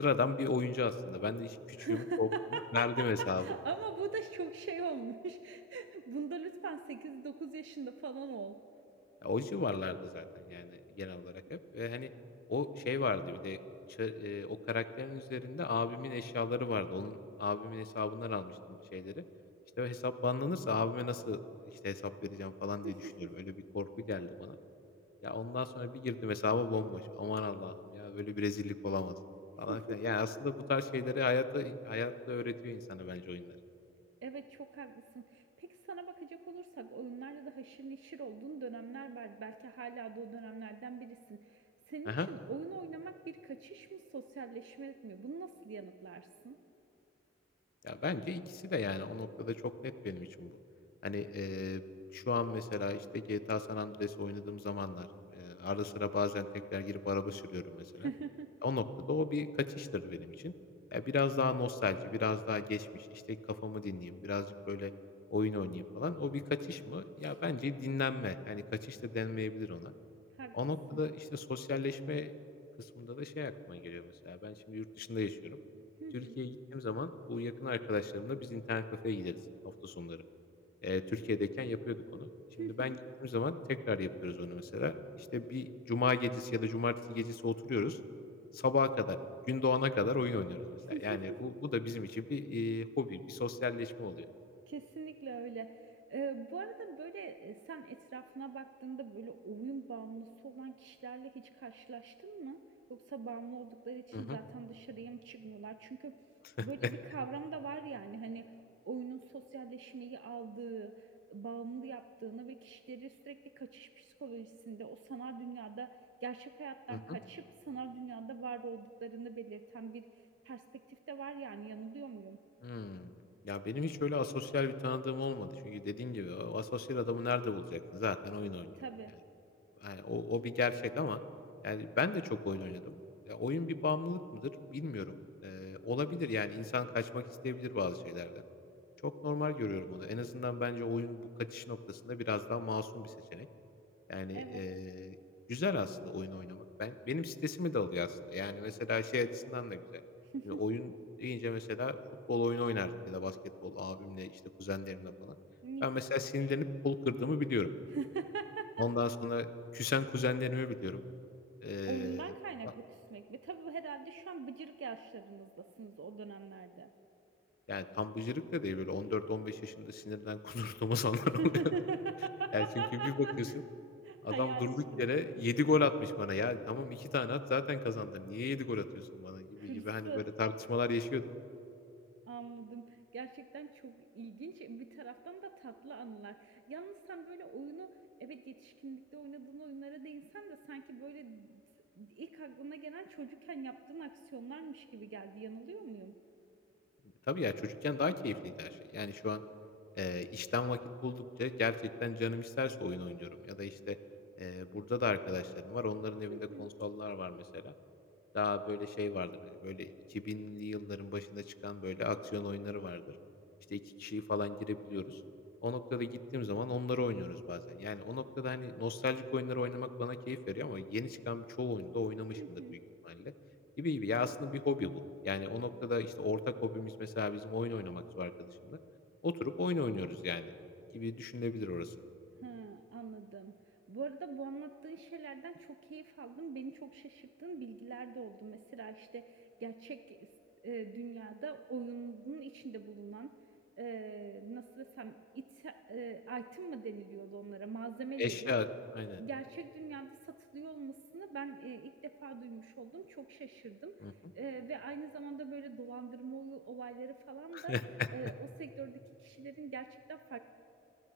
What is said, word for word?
Sıradan bir oyuncu aslında. Ben de hiç küçüğüm, korktum. Verdim hesabı. Ama bu da çok şey olmuş. Bunda lütfen sekiz dokuz yaşında falan ol. Ya, o civarlarda zaten, yani, genel olarak hep ve, hani, o şey vardı bir de ça eee, o karakterin üzerinde abimin eşyaları vardı. Onun abimin hesabından almıştım şeyleri. İşte, o hesap banlanırsa abime nasıl, işte, hesap vereceğim falan diye düşünüyorum. Öyle bir korku geldi bana. Ya, ondan sonra bir girdim hesaba bomboş. Aman Allah'ım ya, böyle bir rezillik olamaz falan filan. Yani, aslında bu tarz şeyleri hayatta hayatta öğretiyor insana bence oyunlar. Evet, çok haklısın. Peki sana bakacak olursak oyunlarla da haşır neşir olduğun dönemler var. Belki hâlâ da o dönemlerden birisin. Senin Hı için hı. oyun oynamak bir kaçış mı, sosyalleşmek mi? Bunu nasıl yanıtlarsın? Ya, bence ikisi de, yani, o noktada çok net benim için bu. Hani, eee, şu an mesela, işte, G T A San Andreas oynadığım zamanlar, eee, ara sıra bazen tekrar girip araba sürüyorum mesela. O noktada o bir kaçıştır benim için. Eee, biraz daha nostalji, biraz daha geçmiş, işte, kafamı dinleyeyim, birazcık böyle oyun oynayayım falan. O bir kaçış mı? Ya, bence dinlenme. Hani, kaçış da denmeyebilir ona. O noktada, Haklısın. işte, sosyalleşme kısmında da şey aklıma geliyor mesela, ben şimdi yurt dışında yaşıyorum. Hı hı. Türkiye'ye gittiğim zaman bu yakın arkadaşlarımla biz internet kafeye gideriz hafta sonları. Eee, Türkiye'deyken yapıyorduk onu. Hı Şimdi ben hı. gittiğim zaman tekrar yapıyoruz onu mesela. İşte, bir cuma gecesi ya da cumartesi gecesi oturuyoruz. Sabaha kadar, gün doğana kadar oyun oynuyoruz mesela. Yani bu bu da bizim için bir, iii, hobi, bir sosyalleşme oluyor. Kesinlikle öyle. Eee, bu arada, böyle, eee, sen etrafına baktığında, böyle, oyun bağımlısı olan kişilerle hiç karşılaştın mı? Yoksa bağımlı oldukları Hı için hı. zaten dışarıya mı çıkmıyorlar? Çünkü böyle bir kavram da var yani, hani, oyunun sosyalleşmeyi aldığı, bağımlı yaptığını ve kişileri sürekli kaçış psikolojisinde, o sanal dünyada gerçek Hı hayattan hı. kaçıp sanal dünyada var olduklarını belirten bir perspektif de var yani, yanılıyor muyum? Hımm. Ya, benim hiç öyle asosyal bir tanıdığım olmadı. Çünkü dediğin gibi o asosyal adamı nerede bulacaksın? Zaten oyun oynuyor. Tabii. Yani, hani, o o bir gerçek ama, yani, ben de çok oyun oynadım. Ya, oyun bir bağımlılık mıdır bilmiyorum. Eee, olabilir, yani, insan kaçmak isteyebilir bazı şeylerden. Çok normal görüyorum onu. En azından bence oyun bu kaçış noktasında biraz daha masum bir seçenek. Yani, Evet. eee, güzel aslında oyun oynamak. Ben benim stresimi de alıyor aslında. Yani, mesela şey açısından da güzel. Şimdi oyun deyince mesela futbol oyunu oynardık ya da basketbol abimle, işte, kuzenlerimle falan. Ben Mis. mesela sinirlenip kol kırdığımı biliyorum. Ondan sonra küsen kuzenlerimi biliyorum. Eee, Oyundan a kaynaklı küsmek mi? Tabii, herhâlde şu an bıcırık yaşlarınızdasınız o dönemlerde. Yani, tam bıcırık da değil, böyle on dört on beş yaşında sinirden kudurduğumuz anlar oluyor. Yani, çünkü bir bakıyorsun adam durduk Hayatın yere yedi gol atmış bana. Ya, tamam iki tane at zaten kazandın. Niye yedi gol atıyorsun bana gibi gibi, hani, böyle hırsı. tartışmalar yaşıyorduk. Anladım. Gerçekten çok ilginç, bir taraftan da tatlı anılar. Yalnız sen böyle oyunu, evet, yetişkinlikte oynadığın oyunlara değinsen de sanki böyle d ilk aklına gelen çocukken yaptığın aksiyonlarmış gibi geldi. Yanılıyor muyum? Tabii ya, çocukken daha keyifliydi her şey. Yani, şu an, eee, işten vakit buldukça gerçekten canım isterse oyun oynuyorum ya da, işte, eee, burada da arkadaşlarım var. Onların Hı evinde hı. konsollar var mesela. Daha böyle şey vardır, hani, böyle iki binli yılların başında çıkan böyle aksiyon oyunları vardır. İşte, iki kişi falan girebiliyoruz. O noktada gittiğim zaman onları oynuyoruz bazen. Yani, o noktada, hani, nostaljik oyunları oynamak bana keyif veriyor ama yeni çıkan çoğu oyunu da Hı oynamışımdır hı. büyük ihtimalle. Gibi gibi. Ya, aslında bir hobi bu. Yani o noktada, işte, ortak hobimiz mesela bizim oyun oynamak şu arkadaşımla. Oturup oyun oynuyoruz yani gibi düşünülebilir orası. Hıı, anladım. Bu arada bu anlattığın şeylerden çok keyif aldım. Beni çok şaşırttığın bilgiler de oldu. Mesela, işte, gerçek s eee, dünyada oyunun içinde bulunan, eee, nasıl desem, ite eee, item mı deniliyordu onlara, malzemelerin Eşya, aynen. gerçek dünyada satılıyor olmasını ben, eee, ilk defa duymuş oldum. Çok şaşırdım, Hı hı. eee, ve aynı zamanda böyle dolandırma olu olayları falan da, eee, o sektördeki kişilerin gerçekten fark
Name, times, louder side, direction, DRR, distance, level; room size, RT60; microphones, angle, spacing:
voice 1, 0.0-2.3 2.7-3.4 9.2-12.1 12.5-13.6 14.0-19.2 19.8-21.4 21.8-24.6 25.2-29.2 29.6-33.6 42.1-42.3 47.8-50.6 51.0-51.8 52.1-58.1 58.6-60.5 60.9-64.9 65.3-69.9 70.5-72.3 72.8-75.6 76.1-79.4 79.6-80.2 80.8-82.3 82.6-88.0 88.5-89.2 89.5-94.3 104.1-104.4 106.6-106.9 116.9-117.2 122.6-123.2 123.4-128.7 129.8-131.2 131.6-133.0 133.3-138.4 139.0-143.5 144.1-145.2 145.5-150.0 150.5-150.9 151.2-152.0 152.3-153.4 153.6-155.4 155.8-157.7 158.8-161.0 161.6-162.3 162.6-162.7 167.7-171.5 172.5-173.5 174.2-181.2 197.3-199.4 200.0-204.0 204.4-207.7 208.3-213.1 213.7-215.2 215.6-222.8 223.0-223.3 223.8-228.8 229.2-230.5 230.9-231.9 248.2-248.7 248.9-249.2 254.0-254.1 257.5-258.1, left 4 dB, 55° left, 13 dB, 0.5 m, -35 dB
voice 2, 1.8-8.6 22.8-23.4 29.7-30.1 34.2-46.6 58.0-58.5 67.2-67.4 70.3-70.6 70.9-71.0 76.0-76.4 82.6-83.0 90.9-91.4 94.7-102.6 102.9-106.2 106.6-108.6 108.9-120.1 120.4-122.4 128.8-129.1 144.3-144.6 150.2-150.8 155.6-155.9 157.9-158.9 161.9-166.9 171.4-173.6 174.0-175.0 179.6-180.2 182.3-191.6 192.0-196.1 206.3-206.7 222.4-222.8 232.4-233.6 233.9-240.3 240.6-243.4 243.8-248.6 249.2-254.1 254.3-257.8 258.1-260.4, right 5 dB, 80° right, 11 dB, 0.4 m, -43 dB
15.0 x 12.5 x 6.1 m, 3.0 s
head